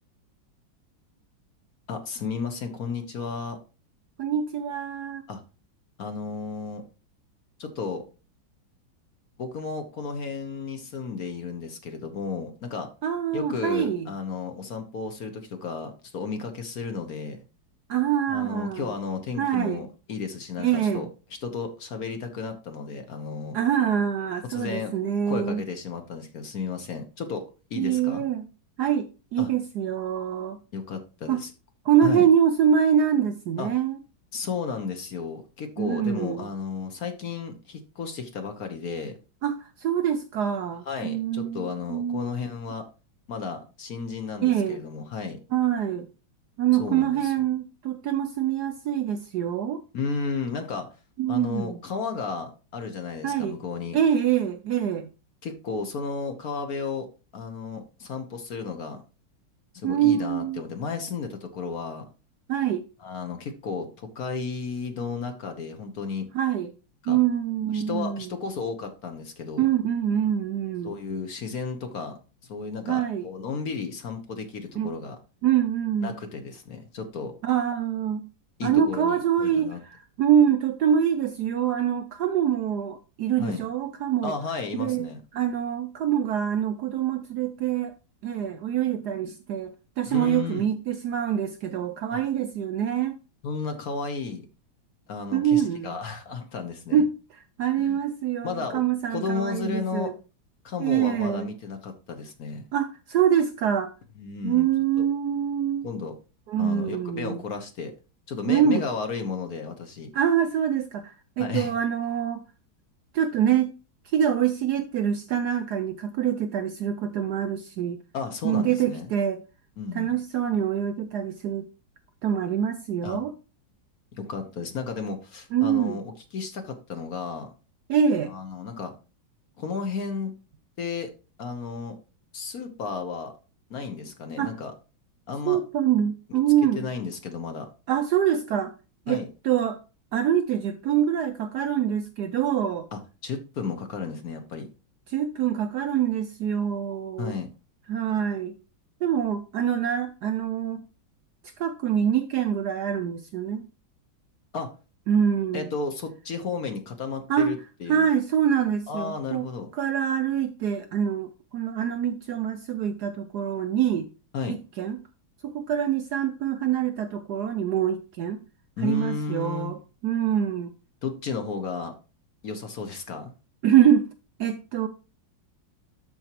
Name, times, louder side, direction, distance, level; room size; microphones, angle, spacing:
voice 1, 1.9-3.6 5.3-5.4 6.0-6.8 7.6-8.0 9.4-12.9 13.3-17.4 18.3-21.1 21.4-23.6 24.5-24.9 25.3-27.4 27.7-28.2 29.4-29.5 30.7-31.5 32.0-32.3 33.6-33.7 34.3-39.2 40.9-42.9 43.3-45.4 46.8-47.3 49.9-50.9 51.3-54.0 55.4-57.1 57.3-59.0 59.7-62.1 63.0-66.3 67.0-67.2 67.7-69.7 70.8-75.2 76.0-77.4 78.6-79.8 83.4-83.6 84.2-85.2 90.1-90.7 92.1-92.2 93.4-94.5 95.1-97.0 97.8-98.0 98.4-98.8 99.1-100.1 100.6-102.6 104.2-104.7 105.0-105.1 105.8-106.1 106.6-107.9 108.3-110.1 111.4-111.7 118.1-119.1 119.8-120.1 123.0-123.2 124.2-127.5 128.3-128.9 129.6-130.4 130.8-131.1 131.4-132.0 132.3-133.3 133.7-134.7 135.3-135.6 136.3-136.4 136.7-137.7 139.1-139.3 142.9-144.7 147.2-147.5 154.5-154.7 155.5-158.1 158.9-159.7 164.3-164.6 168.8-169.7 171.0-172.0 172.4-173.3, left 5 dB, 55° left, 1.2 m, -33 dB
voice 2, 4.2-5.2 13.0-14.1 17.9-19.0 19.4-19.9 20.6-21.1 23.5-25.6 27.8-28.5 28.8-30.6 31.3-31.4 31.8-34.0 35.8-36.5 39.4-42.2 44.4-44.8 45.5-46.1 46.6-49.8 51.2-51.8 53.2-53.6 53.9-55.1 59.8-60.6 62.5-62.8 66.3-66.8 67.1-68.3 69.6-71.0 72.9-73.3 74.8-74.9 75.4-76.2 77.4-78.2 78.6-84.3 84.7-85.1 85.3-87.9 88.2-93.2 95.3-95.9 96.9-97.1 97.6-100.1 100.8-101.5 102.7-103.9 104.4-105.9 106.5-107.4 108.5-108.8 110.1-112.4 113.1-113.7 114.1-118.0 118.4-119.4 119.9-121.7 122.2-123.3 125.5-126.0 127.9-128.3 134.4-134.5 135.5-136.9 137.9-138.7 139.1-139.8 140.1-142.9 145.1-147.4 147.9-148.6 149.0-150.8 151.4-153.7 155.1-155.7 157.3-157.6 157.9-159.5 159.7-164.1 164.5-165.0 165.4-168.4 168.8-170.7 173.6-174.1 174.4-174.9, right 9 dB, 75° right, 1.0 m, -25 dB
12.5 x 4.5 x 2.9 m
omnidirectional pair, 2.2 m